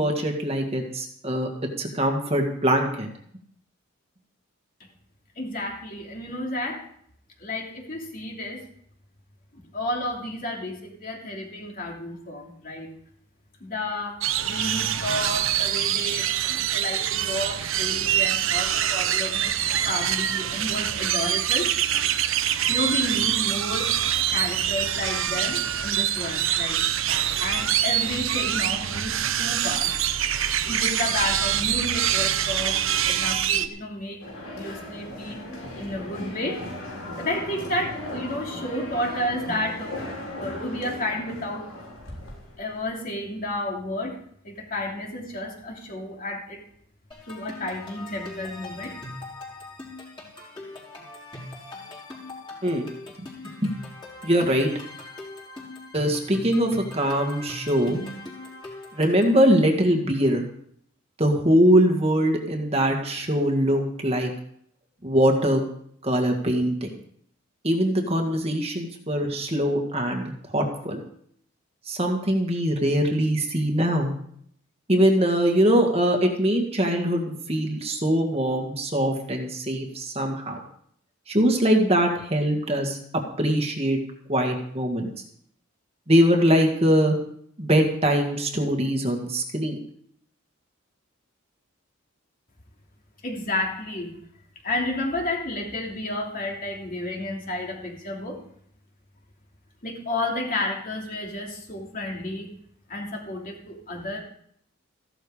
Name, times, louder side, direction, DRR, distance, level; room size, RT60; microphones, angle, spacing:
voice 1, 0.0-1.5 1.8-3.1 52.6-52.9 53.2-53.3 53.6-53.7 54.2-54.7 55.9-58.0 58.9-60.4 61.2-64.3 65.0-65.6 66.0-66.9 67.6-70.2 70.5-71.0 71.9-74.1 74.9-80.6 81.3-83.0 83.4-84.0 84.3-85.1 86.1-87.2 87.6-89.8, equal, 30° right, 2 dB, 1.9 m, -22 dB
voice 2, 5.4-6.8 7.4-8.6 9.5-12.9 13.6-19.5 19.8-21.7 22.7-24.0 24.3-26.8 27.4-30.0 30.6-34.2 34.5-35.4 35.8-36.6 37.2-39.9 40.4-41.7 42.6-44.2 44.4-46.6 47.2-48.9 93.2-94.1 94.6-98.4 99.8-102.5 102.9-104.2, left 1 dB, 40° left, 0 dB, 3.0 m, -31 dB
sound 1, 14.2-33.7, right 10 dB, 70° right, 0.8 m, -25 dB
sound 2, 34.2-42.9, left 1 dB, 90° left, 6.5 m, -37 dB
sound 3, 47.1-59.4, left 2 dB, 20° left, 4.6 m, -41 dB
15.0 x 12.5 x 5.0 m, 0.66 s
head